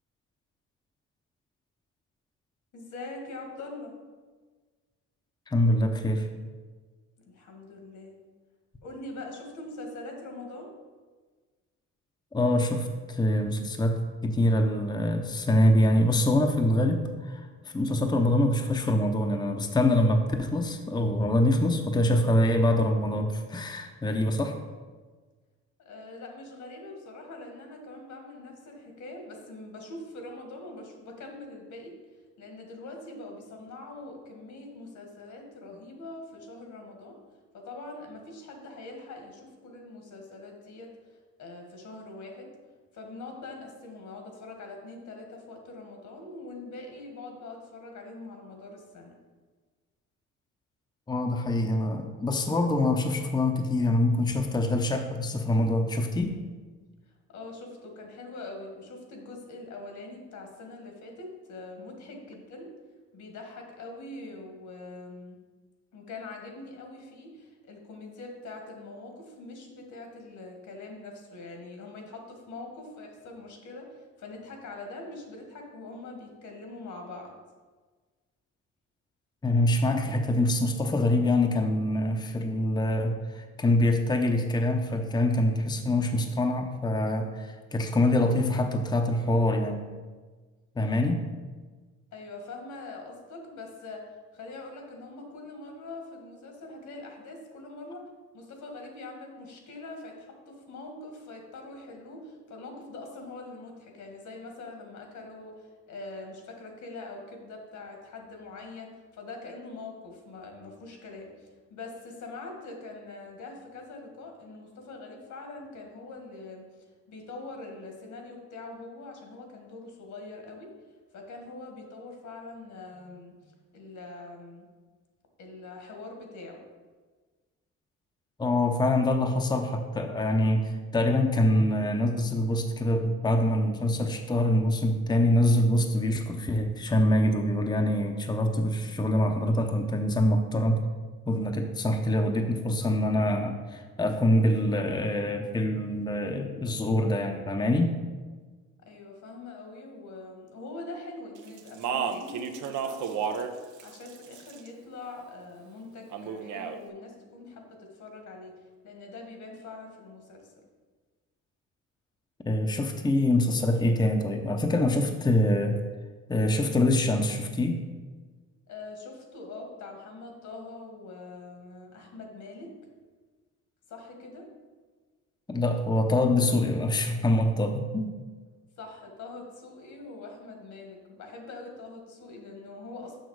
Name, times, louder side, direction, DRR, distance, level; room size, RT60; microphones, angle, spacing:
voice 1, 2.7-3.9 7.3-8.1 8.8-10.7 25.8-31.9 32.4-37.1 37.5-42.5 42.9-49.1 57.1-62.7 63.1-65.4 65.9-77.4 92.1-98.0 98.3-120.7 121.1-124.7 125.4-126.6 148.8-158.5 158.8-160.5 168.7-172.7 173.9-174.4 178.8-183.2, left 2 dB, 75° left, 2 dB, 1.7 m, -43 dB
voice 2, 5.5-6.3 12.3-24.6 51.1-56.4 79.4-89.9 90.8-91.2 128.4-140.8 141.3-147.9 162.5-165.8 166.3-167.8 175.5-178.1, left 1 dB, 15° left, 4 dB, 0.7 m, -25 dB
Speech, 151.6-153.5 153.8-154.7 156.1-156.8, right 7 dB, 75° right, 0.7 m, -32 dB
6.4 x 5.9 x 4.7 m, 1.4 s
cardioid pair, 90°, 30 cm